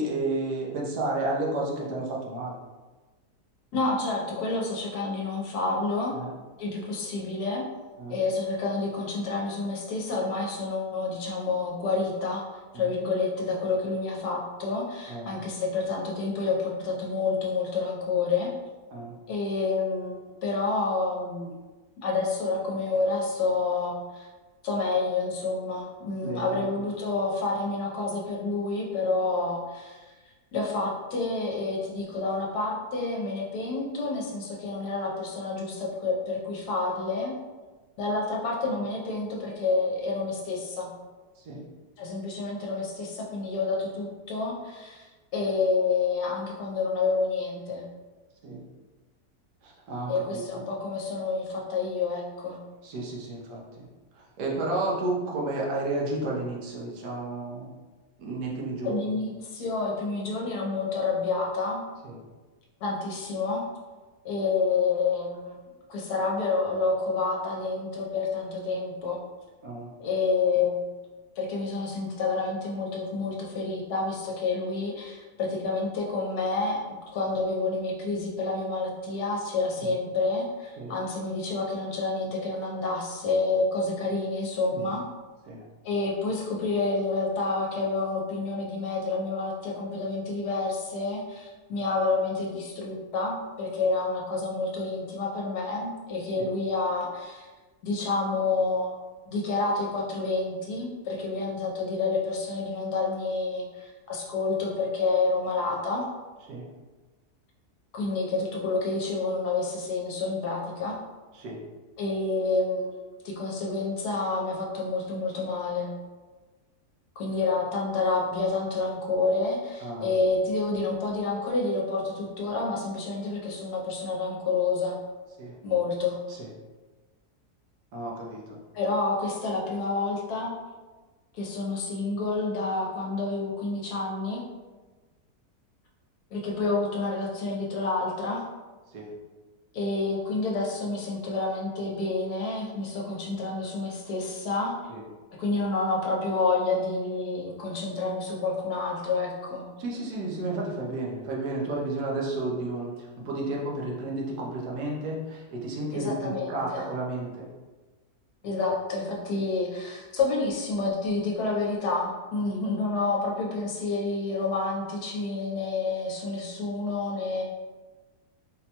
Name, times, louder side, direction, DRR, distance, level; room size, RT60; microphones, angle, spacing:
voice 1, 0.0-2.6 6.1-6.3 8.0-8.2 12.7-12.9 15.1-15.3 18.9-19.2 26.2-26.8 41.4-41.6 48.4-48.6 49.6-50.4 52.8-53.9 54.1-57.7 58.2-59.2 62.0-62.2 69.6-69.9 79.8-79.9 80.8-80.9 84.7-84.9 85.5-85.7 96.4-96.5 106.5-106.7 111.3-111.6 119.8-120.1 125.4-125.6 126.3-126.5 127.9-128.6 138.9-139.1 144.9-145.0 149.8-157.5, right 2 dB, 75° right, -3 dB, 1.3 m, -32 dB
voice 2, 3.7-6.1 6.6-7.6 8.1-12.4 12.7-18.5 19.3-21.5 22.0-24.3 24.6-30.0 30.5-37.3 38.0-40.9 42.0-45.0 45.3-47.9 50.1-52.6 58.8-61.8 62.8-63.6 64.2-65.6 65.9-69.2 70.0-70.8 71.4-76.8 77.1-85.0 85.8-97.5 97.8-106.1 107.9-111.0 112.0-115.9 117.2-125.0 125.6-126.2 128.7-130.5 131.3-134.4 136.3-138.5 139.7-144.7 145.3-149.7 155.9-156.8 158.4-167.4, left 3 dB, 75° left, -2 dB, 1.2 m, -29 dB
4.1 x 2.2 x 2.8 m, 1.3 s
omnidirectional pair, 1.7 m